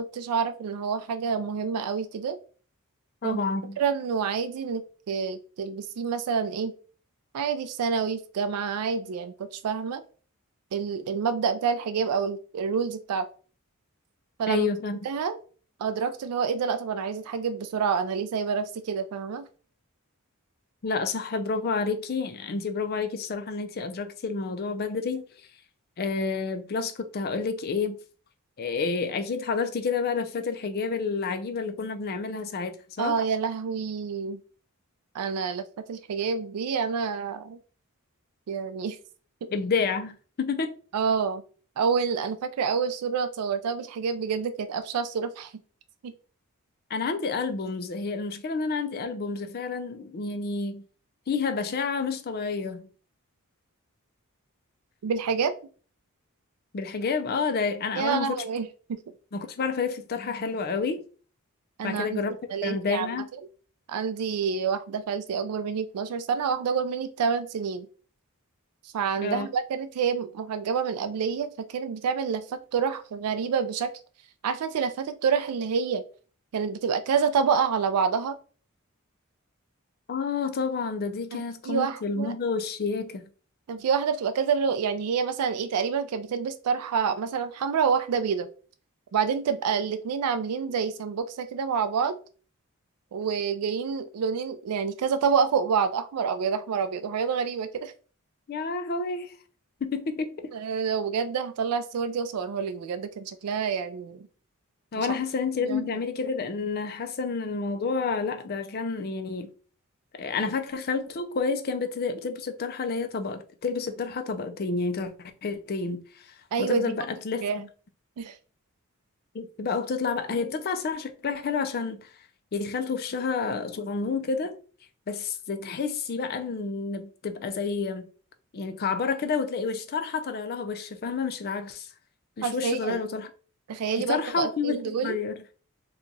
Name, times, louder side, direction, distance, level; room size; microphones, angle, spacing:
voice 1, 0.0-2.4 3.2-3.4 3.8-6.7 7.3-10.0 10.7-13.3 14.4-14.7 15.0-15.4 15.8-19.4 33.0-34.4 35.1-35.6 35.9-37.6 38.5-39.0 40.9-41.4 41.8-45.5 46.0-46.1 55.0-55.5 58.0-59.0 61.8-62.2 62.5-63.2 63.9-67.9 68.9-73.9 74.4-76.0 76.5-78.3 81.3-82.3 83.7-88.5 89.1-92.2 93.1-97.9 100.5-104.3 105.0-105.1 105.6-105.9 116.5-116.9 117.4-117.7 118.2-118.3 132.4-133.0 133.7-135.2, right 6 dB, 90° right, 0.4 m, -28 dB
voice 2, 3.2-3.8 14.5-15.0 20.8-25.2 26.0-28.0 28.6-33.1 39.5-40.7 46.9-50.8 51.3-52.9 56.7-58.4 59.3-61.0 61.8-62.4 62.6-63.3 69.2-69.5 80.1-83.2 98.5-99.3 99.8-100.5 104.9-109.5 110.1-117.5 119.3-122.1 122.5-124.6 125.1-128.1 128.5-131.9 132.4-133.3 134.0-135.4, left 4 dB, 45° left, 0.4 m, -29 dB
2.9 x 2.3 x 3.9 m
head